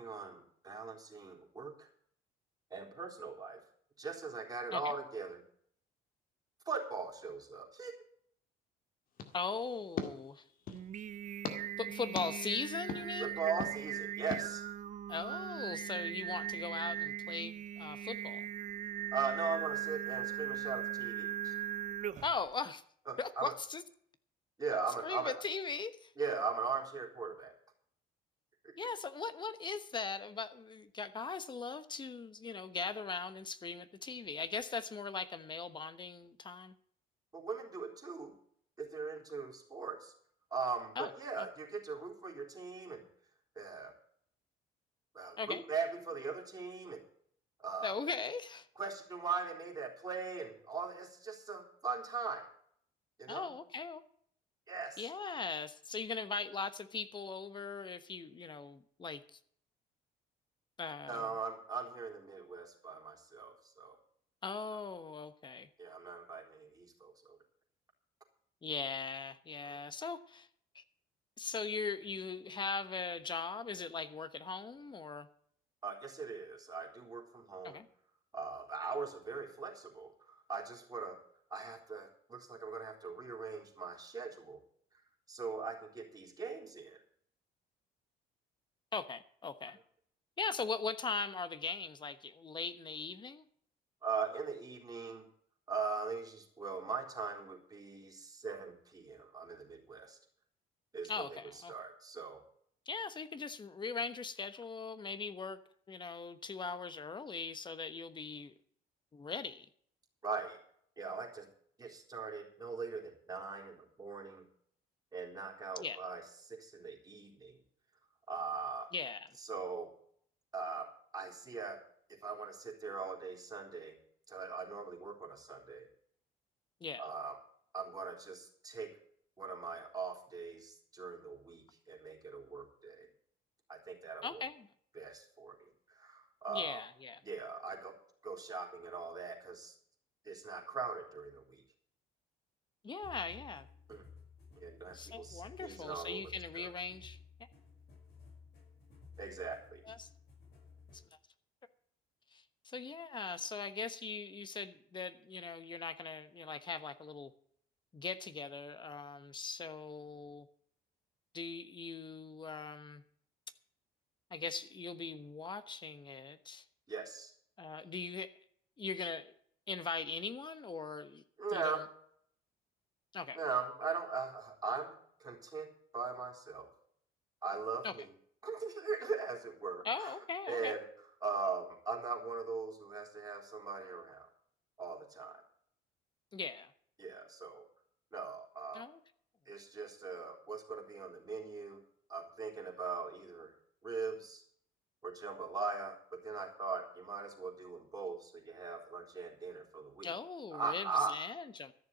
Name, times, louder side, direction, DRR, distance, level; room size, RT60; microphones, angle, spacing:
voice 1, 0.0-1.9 2.7-3.6 4.0-5.4 6.7-8.0 13.2-14.6 19.1-21.5 23.1-23.5 24.6-25.3 26.2-27.5 28.6-28.7 37.3-38.3 38.8-40.1 40.5-43.0 43.6-43.9 45.1-47.0 47.6-48.0 48.8-52.5 53.2-53.5 54.7-55.1 61.1-64.0 65.8-67.4 69.6-69.8 75.8-77.8 78.3-81.2 81.5-84.6 85.3-87.0 94.0-95.3 95.7-100.2 100.9-102.4 110.2-110.6 111.0-111.5 111.8-114.5 115.1-117.6 118.3-118.9 119.4-119.9 120.5-121.8 122.1-124.0 124.3-125.9 127.0-127.4 127.7-128.9 129.4-133.1 133.7-134.4 135.0-136.8 137.2-137.9 138.2-139.7 140.2-141.6 143.9-144.0 144.6-146.2 146.6-146.7 149.2-149.8 166.9-167.3 171.4-171.9 173.3-174.9 175.2-176.7 177.4-178.1 178.4-180.2 180.5-180.9 181.2-184.3 184.8-185.4 187.0-187.6 188.1-188.9 189.5-191.8 192.1-193.5 193.8-194.4 195.0-200.1 200.5-201.2, right 5 dB, 20° right, -1 dB, 4.0 m, -40 dB
sound 1, 9.2-10.9 11.4-11.6 12.2-12.3 12.9-13.0 13.6-13.7 14.3-14.4, left 5 dB, 55° left, 2.0 m, -41 dB
voice 2, 9.3-10.4 11.8-13.3 15.1-18.4 22.2-22.8 23.2-23.8 25.0-26.1 28.8-36.7 40.9-41.1 41.4-41.5 45.4-45.6 47.8-48.7 53.3-54.0 55.0-59.4 60.8-61.3 64.4-65.7 68.6-70.5 70.7-70.8 71.4-75.3 77.6-77.9 88.9-89.8 90.4-93.4 101.1-101.7 102.9-105.6 105.9-108.5 109.1-109.7 115.8-116.0 118.9-119.3 126.8-127.1 134.2-134.7 136.5-137.2 142.8-143.7 144.9-147.2 149.8-150.1 150.9-151.0 152.3-157.3 157.9-160.5 161.3-163.0 164.3-166.6 167.6-168.3 168.8-169.3 169.7-171.2 171.5-171.8 173.1-173.4 177.8-177.9 179.8-180.8 186.3-186.7 188.7-189.0 200.0-201.7, left 4 dB, 25° left, 14 dB, 1.1 m, -40 dB
Singing, 10.7-22.5, right 11 dB, 45° right, 0.6 m, -39 dB
sound 2, 143.0-151.1, left 5 dB, 75° left, 6.1 m, -57 dB
14.0 x 6.8 x 9.1 m, 0.63 s
cardioid pair, 110°, 17 cm